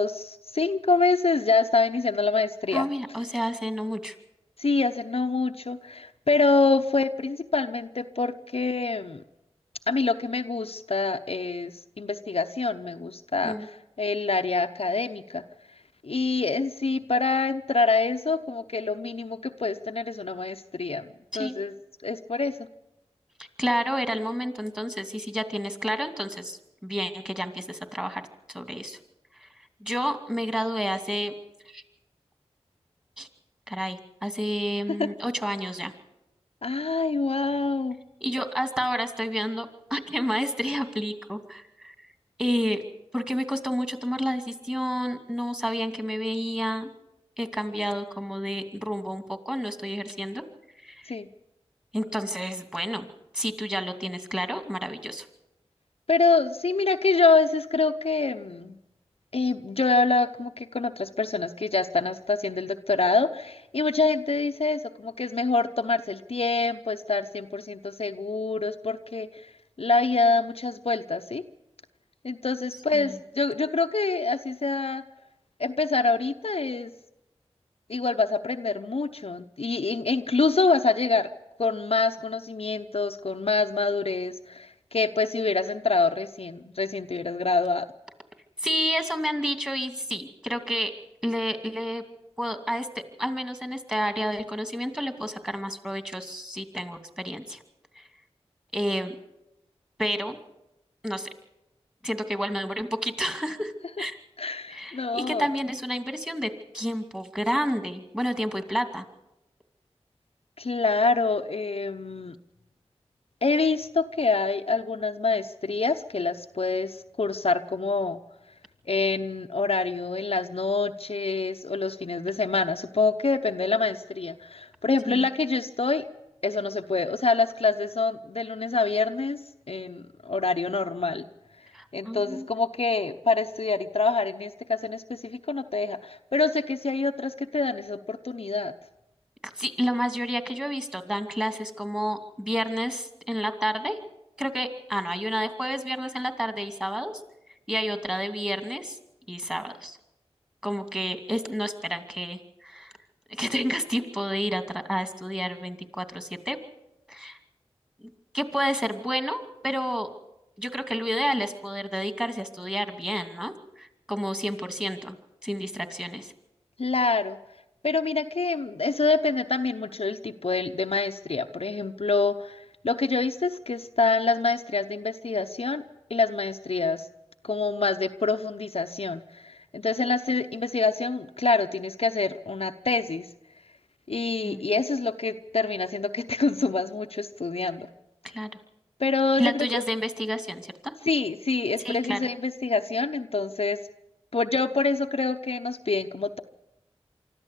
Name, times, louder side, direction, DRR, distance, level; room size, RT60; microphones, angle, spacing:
voice 1, 0.0-2.9 4.6-9.2 9.9-15.4 16.0-21.7 22.0-22.6 35.0-35.1 36.6-38.0 51.1-51.3 56.1-58.8 59.3-69.5 69.8-71.4 72.2-75.0 75.6-76.9 77.9-81.3 81.6-87.9 104.4-105.5 110.6-112.3 113.4-118.2 118.9-126.0 126.4-129.4 129.7-131.3 131.9-138.7 166.8-167.4 167.8-175.8 176.1-177.0 177.4-183.2 184.1-187.9 189.0-189.8 191.1-193.8 194.3-196.4, left 3 dB, 65° left, 7 dB, 0.8 m, -26 dB
voice 2, 2.7-4.2 13.4-13.7 21.3-21.6 23.4-29.0 29.4-29.5 29.8-31.3 31.7-31.8 33.2-33.3 33.7-35.9 38.2-41.9 42.4-42.8 43.1-46.9 47.4-50.4 50.8-51.2 51.9-53.1 53.3-55.3 72.9-73.2 88.6-90.9 91.2-92.0 92.4-92.9 93.2-97.6 98.0-98.1 98.7-99.2 100.0-100.4 101.0-101.3 102.0-103.7 104.0-104.2 104.7-109.0 125.1-125.3 131.7-132.5 139.4-144.0 144.4-147.1 147.7-149.0 149.3-150.0 150.6-152.9 153.3-156.6 157.1-157.4 158.0-160.1 160.6-165.2 165.4-166.3 184.4-184.6 188.2-188.5 189.4-190.9 191.8-192.2, equal, 5° right, 8 dB, 2.5 m, -30 dB
24.5 x 13.5 x 8.3 m, 0.92 s
wide cardioid pair, 45°, 11 cm